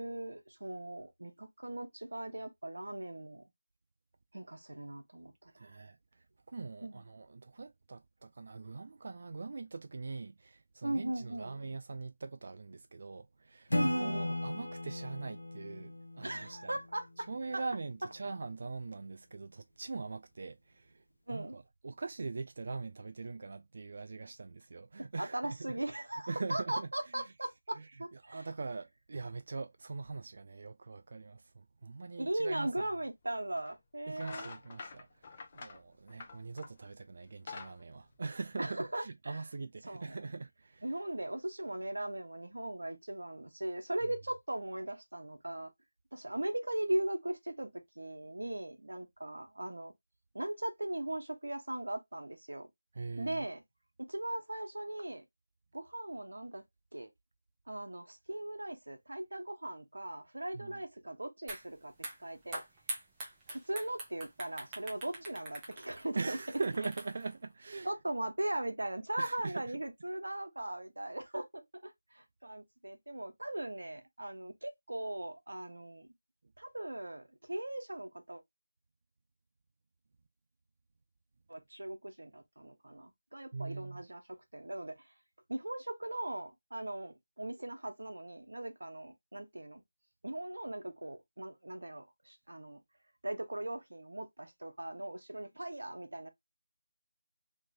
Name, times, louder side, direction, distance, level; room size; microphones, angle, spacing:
voice 1, 0.0-3.4 4.3-5.5 6.8-7.0 10.8-11.6 13.7-14.4 16.2-17.3 17.5-17.6 21.3-21.5 25.2-28.5 32.2-34.5 38.6-39.4 39.9-40.2 40.8-45.7 46.1-49.9 50.3-52.7 53.2-53.6 54.1-55.2 55.7-56.6 56.9-57.1 57.7-61.9 62.2-62.6 63.5-66.4 67.8-76.1 76.6-78.4 81.5-85.1 85.5-89.8 90.2-92.8 93.2-96.3, right 1 dB, 85° right, 1.1 m, -39 dB
voice 2, 5.6-16.7 17.2-21.0 21.3-25.8 26.3-27.3 27.8-32.8 34.1-40.9 52.9-53.5 60.5-60.8 66.1-67.9 69.2-69.8 83.5-84.0, right 3 dB, 45° right, 0.3 m, -42 dB
Acoustic guitar / Strum, 13.7-17.3, left 2 dB, 85° left, 0.8 m, -37 dB
sound 1, 33.6-33.8 34.1-36.8 37.2-38.9, left 4 dB, 25° left, 0.6 m, -48 dB
sound 2, 61.5-61.6 61.9-67.3, right 2 dB, 15° right, 0.9 m, -44 dB
3.2 x 3.1 x 2.7 m
figure-of-eight pair, 170°, 0 cm